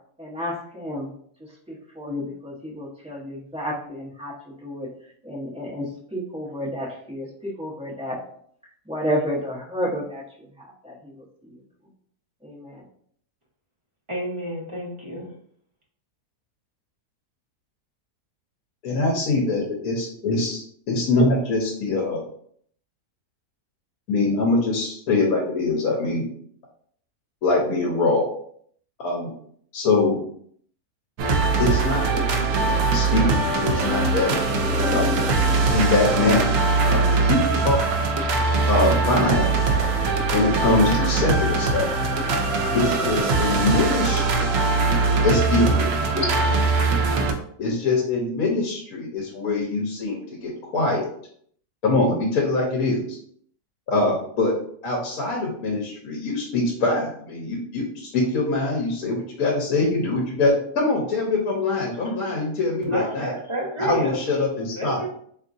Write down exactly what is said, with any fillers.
and ask him to speak for you because he will tell you exactly and how to do it and, and, and speak over that fear, speak over that whatever the hurdle that you have, that he will see you through. Amen. Amen. Thank you. And I see that it's it's it's not just the uh I mean, I'm gonna just say it like it is. I mean, like being raw. Um so it's not Steve, it's not that um, that man keep uh fine when it comes to separate stuff. It's, it's, it's, it's just in ministry is where you seem to get quiet. Come on, let me tell you like it is. Uh, but outside of ministry, you speak fine. I mean, you you speak your mind. You say what you got to say. You do what you got to. Come on, tell me if I'm lying. If I'm lying, you tell me right No, now. that's that's I will real. shut up and stop.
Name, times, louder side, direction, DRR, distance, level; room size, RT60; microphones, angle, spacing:
voice 1, 0.2-1.1 1.7-4.9 5.2-8.2 8.8-10.2 10.6-11.5 12.4-12.8, equal, 5° right, -6 dB, 0.6 m, -31 dB
voice 2, 14.1-15.3 62.8-64.2 64.7-65.1, equal, 25° right, -5 dB, 0.9 m, -29 dB
voice 3, 18.8-20.6 20.9-22.2 24.1-26.3 27.4-28.2 29.0-29.3 29.7-30.2 31.6-34.3 34.9-35.1 35.7-36.5 36.8-37.8 38.7-39.5 40.3-41.9 42.7-44.5 45.2-46.8 47.6-51.1 51.8-53.2 53.9-63.3 63.8-65.0, left 2 dB, 70° left, -1 dB, 1.2 m, -23 dB
sound 1, 31.2-47.3, right 3 dB, 70° right, 0.9 m, -21 dB
3.6 x 2.9 x 2.5 m, 0.64 s
omnidirectional pair, 1.7 m